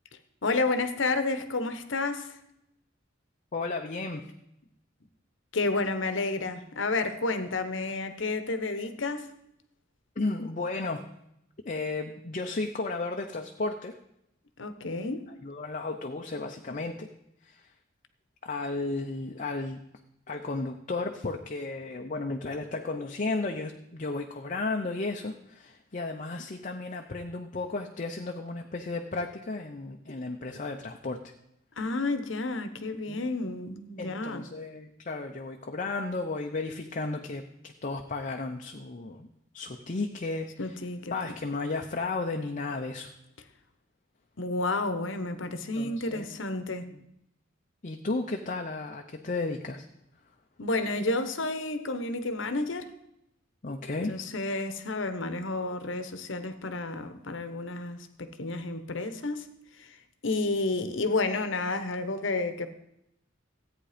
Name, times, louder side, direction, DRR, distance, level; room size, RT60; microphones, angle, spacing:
voice 1, 0.4-2.3 5.5-9.3 14.6-15.3 31.8-34.4 40.6-41.1 44.4-46.8 50.6-52.9 54.1-59.5 59.8-60.0 60.2-62.7, left 3 dB, 65° left, 9 dB, 1.0 m, -30 dB
voice 2, 3.5-4.2 10.2-11.0 11.6-13.9 15.4-17.1 17.4-17.7 18.4-19.8 20.3-31.3 33.1-33.2 34.0-39.3 39.5-40.8 41.1-43.1 45.8-46.3 46.9-47.0 47.8-49.9 53.6-54.1, left 3 dB, 40° left, 3 dB, 0.7 m, -34 dB
14.0 x 8.9 x 5.1 m, 0.82 s
head